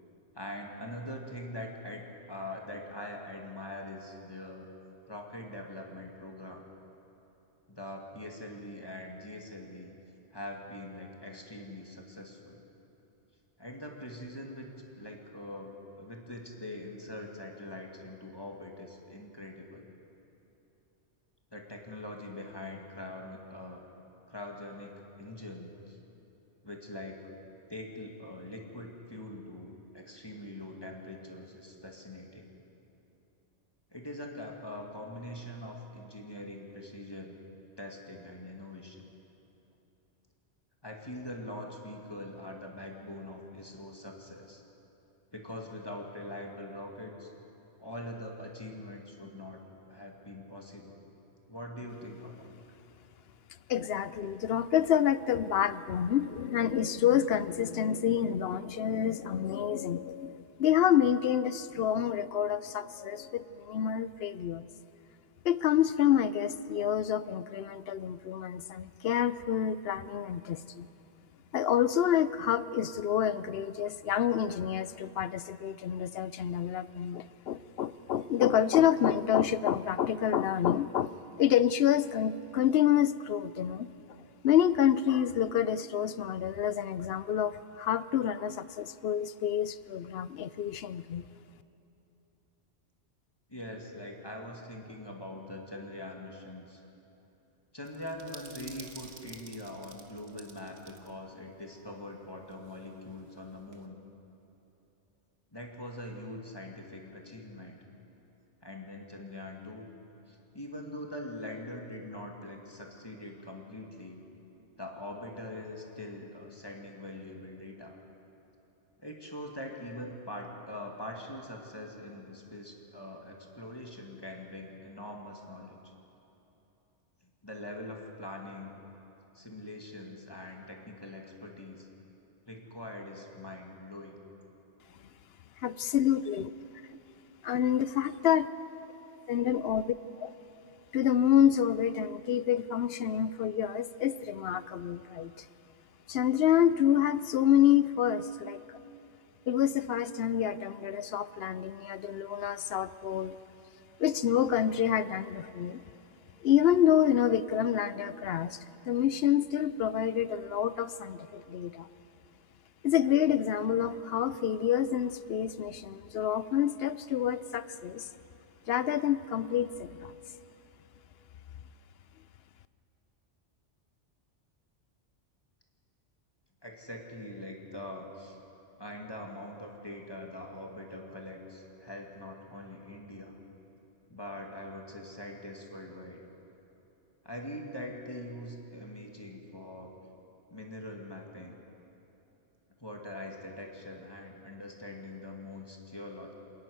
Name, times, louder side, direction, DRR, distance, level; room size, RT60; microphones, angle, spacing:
voice 1, 0.3-4.7 5.1-6.6 7.7-9.9 10.3-12.6 13.6-14.7 14.9-19.9 21.5-23.8 24.3-26.0 26.6-27.2 27.7-32.5 33.9-37.4 37.8-39.1 40.8-44.6 45.3-47.3 47.8-49.6 49.9-51.1 51.5-52.6 93.5-96.8 97.7-104.0 105.5-107.8 108.6-109.9 110.3-114.2 114.8-118.0 119.0-125.8 127.4-128.7 129.3-131.9 132.5-134.2 176.6-178.4 178.8-183.4 184.1-186.2 187.2-189.9 190.5-191.6 192.8-196.3, left 1 dB, 20° left, 0 dB, 2.2 m, -43 dB
voice 2, 53.7-64.7 65.4-70.9 71.5-83.9 84.4-91.2 135.6-136.5 137.4-138.5 139.3-140.3 140.9-145.4 146.1-148.8 149.5-153.4 154.0-155.8 156.4-158.6 158.9-161.9 162.8-168.1 168.7-170.1, left 10 dB, 65° left, 16 dB, 0.8 m, -28 dB
sound 1, 97.9-101.1 101.4-101.5 102.5-103.9, right 4 dB, 55° right, 1.5 m, -51 dB
27.5 x 11.0 x 9.5 m, 3.0 s
omnidirectional pair, 1.2 m